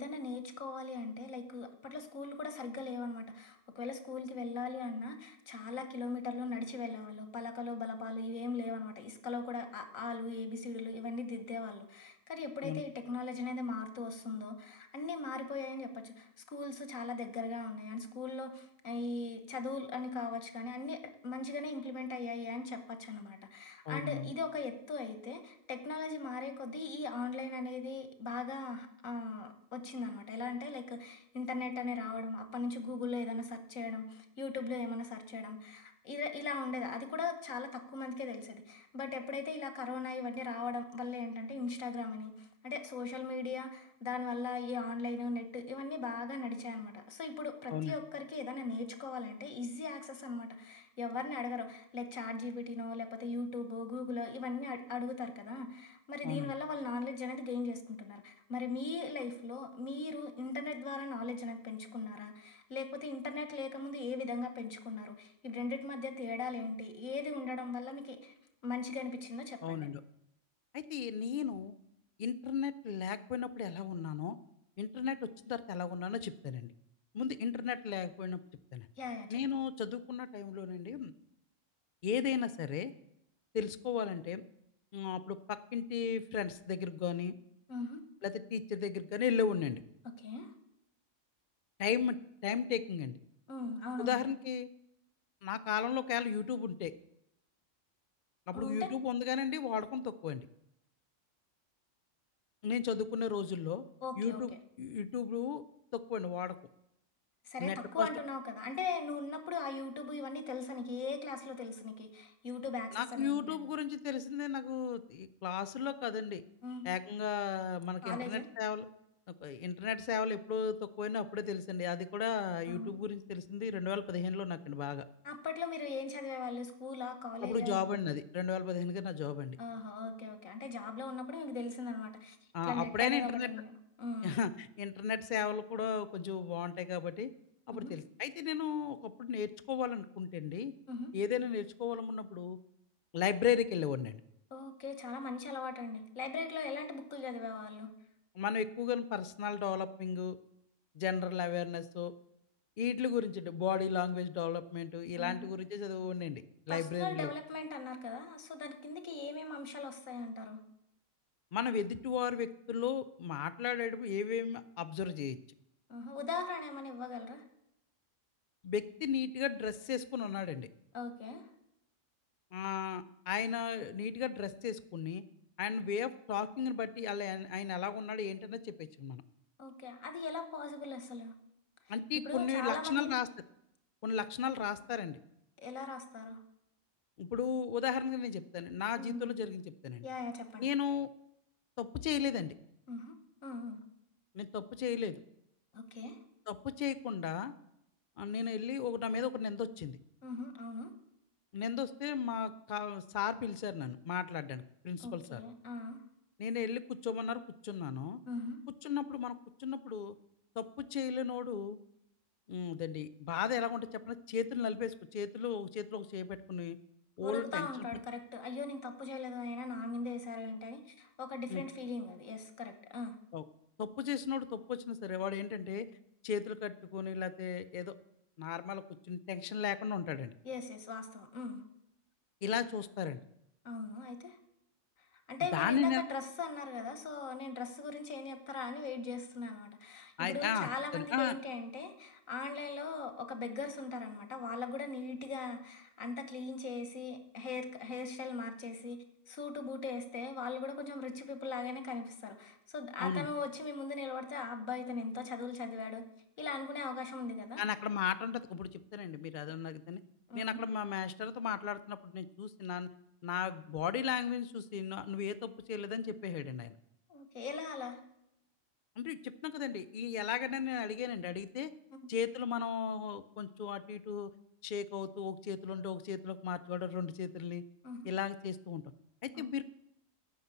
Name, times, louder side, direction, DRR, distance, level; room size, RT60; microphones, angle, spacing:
voice 1, 0.0-68.3 68.6-69.9 79.0-79.4 87.7-88.0 90.2-90.5 93.5-94.3 98.5-98.9 104.0-104.4 107.5-113.7 116.6-116.9 118.0-118.5 122.7-122.9 125.2-128.0 129.6-132.4 132.6-134.4 137.7-137.9 140.9-141.1 144.5-147.9 155.2-155.5 156.7-160.6 165.9-167.4 170.9-171.5 179.6-181.3 182.2-183.1 185.6-186.4 189.0-189.3 190.0-190.7 192.9-193.1 193.4-193.8 195.7-196.2 200.2-200.9 205.0-206.0 208.3-208.6 217.2-223.2 230.4-231.6 233.6-234.4 235.3-249.0 249.3-256.0 256.4-257.6 260.3-260.6 267.1-268.0 271.9-272.1 277.8-278.1 279.3-279.5, left 4 dB, 85° left, 8 dB, 1.5 m, -40 dB
voice 2, 23.9-24.3 47.7-48.0 56.2-56.5 69.6-70.0 70.7-71.7 72.2-74.4 74.8-75.2 75.5-76.7 77.1-78.4 78.7-78.9 79.3-81.1 82.0-82.9 83.5-84.4 84.9-87.3 88.2-89.8 91.8-92.2 92.4-93.2 94.0-94.7 95.4-96.9 98.5-100.5 102.6-103.8 104.2-104.5 104.8-105.6 105.9-106.6 107.6-108.1 112.9-116.4 116.8-118.9 119.4-125.0 127.4-129.6 132.5-133.5 134.2-137.3 137.7-140.7 141.1-142.6 143.1-144.2 148.4-150.4 150.9-152.1 152.8-156.4 156.7-157.3 161.5-165.4 168.6-170.7 172.5-175.2 175.6-179.2 181.9-183.3 184.0-185.2 187.2-190.1 190.6-191.1 191.8-192.5 194.3-195.2 196.5-197.5 198.2-200.0 201.5-205.4 206.4-208.2 208.8-209.3 209.6-210.2 210.6-211.8 212.5-216.8 217.2-218.0 221.5-221.6 223.3-223.4 223.8-225.9 226.2-227.9 228.4-230.3 232.4-233.2 235.5-236.0 240.2-241.4 253.0-253.3 257.6-260.0 260.3-262.9 263.2-266.7 269.0-271.7 272.1-274.3 274.6-277.6 278.0-278.8 279.2-279.6, left 8 dB, 65° left, 12 dB, 0.5 m, -35 dB
9.4 x 5.6 x 8.0 m, 0.79 s
omnidirectional pair, 1.4 m